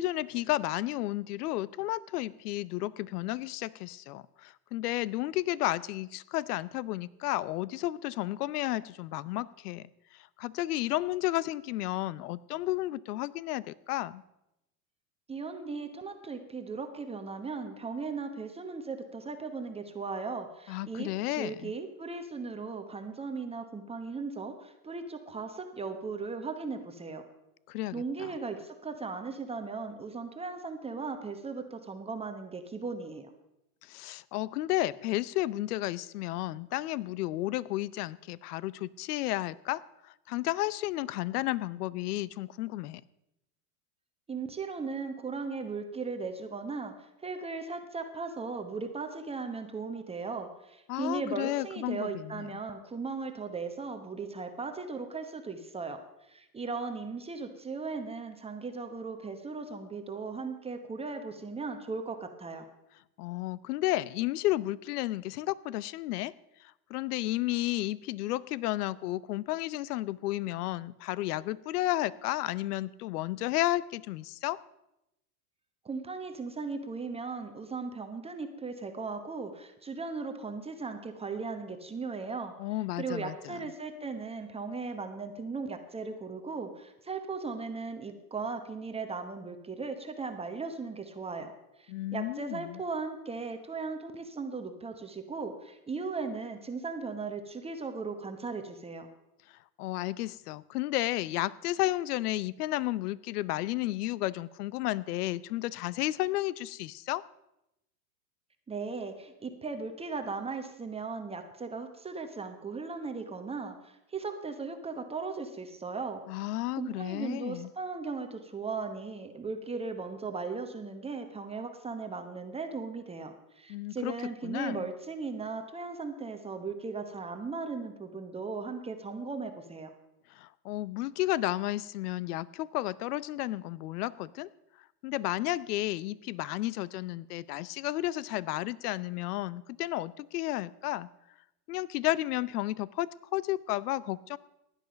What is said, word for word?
전에 비가 많이 온 뒤로 토마토 잎이 누렇게 변하기 시작했어. 근데 농기계도 아직 익숙하지 않다 보니까 어디서부터 점검해야 할지 좀 막막해. 갑자기 이런 문제가 생기면 어떤 부분부터 확인해야 될까? 비온 뒤 토마토 잎이 누렇게 변하면 병해나 배수 문제부터 살펴보는 게 좋아요. 아, 잎, 그래. 줄기, 뿌리 순으로 반점이나 곰팡이 흔적, 뿌리 쪽 과습 여부를 확인해 보세요. 그래야겠다. 농기계가 익숙하지 않으시다면 우선 토양 상태와 배수부터 점검하는 게 기본이에요. 어, 근데 배수에 문제가 있으면 땅에 물이 오래 고이지 않게 바로 조치해야 할까? 당장 할 수 있는 간단한 방법이 좀 궁금해. 임시로는 고랑에 물기를 내주거나 흙을 살짝 파서 물이 빠지게 하면 도움이 돼요. 아, 비닐 그래. 그 멀칭이 되어 방법이 있네. 있다면 구멍을 더 내서 물이 잘 빠지도록 할 수도 있어요. 이런 임시 조치 후에는 장기적으로 배수로 정비도 함께 고려해 보시면 좋을 것 같아요. 어, 근데 임시로 물길 내는 게 생각보다 쉽네. 그런데 이미 잎이 누렇게 변하고 곰팡이 증상도 보이면 바로 약을 뿌려야 할까? 아니면 또 먼저 해야 할 게 좀 있어? 곰팡이 증상이 보이면 우선 병든 잎을 제거하고 주변으로 번지지 않게 관리하는 게 중요해요. 어, 맞아, 그리고 약재를 맞아. 쓸 때는 병해에 맞는 등록 약재를 고르고 살포 전에는 잎과 비닐에 남은 물기를 최대한 말려주는 게 좋아요. 약재 음. 살포와 함께 토양 통기성도 높여주시고 이후에는 증상 변화를 주기적으로 관찰해 주세요. 어, 알겠어. 근데 약재 사용 전에 잎에 남은 물기를 말리는 이유가 좀 궁금한데 좀 더 자세히 설명해 줄 수 있어? 네, 잎에 물기가 남아있으면 약재가 흡수되지 않고 흘러내리거나 희석돼서 효과가 떨어질 수 있어요. 아, 곰팡이균도 그래. 습한 환경을 더 좋아하니 물기를 먼저 말려주는 게 병의 확산을 막는 데 도움이 돼요. 음, 지금 비닐 그렇겠구나. 멀칭이나 토양 상태에서 물기가 잘 안 마르는 부분도 함께 점검해 보세요. 어, 물기가 남아있으면 약 효과가 떨어진다는 건 몰랐거든? 근데 만약에 잎이 많이 젖었는데 날씨가 흐려서 잘 마르지 않으면 그때는 어떻게 해야 할까? 그냥 기다리면 병이 더 퍼- 커질까 봐 걱정.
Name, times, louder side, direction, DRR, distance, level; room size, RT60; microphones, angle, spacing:
voice 1, 0.0-14.2 20.7-21.7 27.7-28.3 33.8-43.0 50.9-52.5 63.2-66.3 66.6-74.6 82.6-83.6 91.9-92.8 99.8-107.2 116.3-117.7 123.7-124.1 124.4-124.8 130.3-134.5 135.0-141.1 141.7-144.4, left 16 dB, 70° left, 21 dB, 0.7 m, -32 dB
voice 2, 15.3-27.2 27.9-33.3 44.3-56.0 56.3-62.7 75.8-82.5 82.9-99.1 108.7-116.2 116.8-129.9, right 4 dB, 10° right, 6 dB, 1.1 m, -37 dB
16.0 x 11.0 x 5.2 m, 0.87 s
supercardioid pair, 125°, 48 cm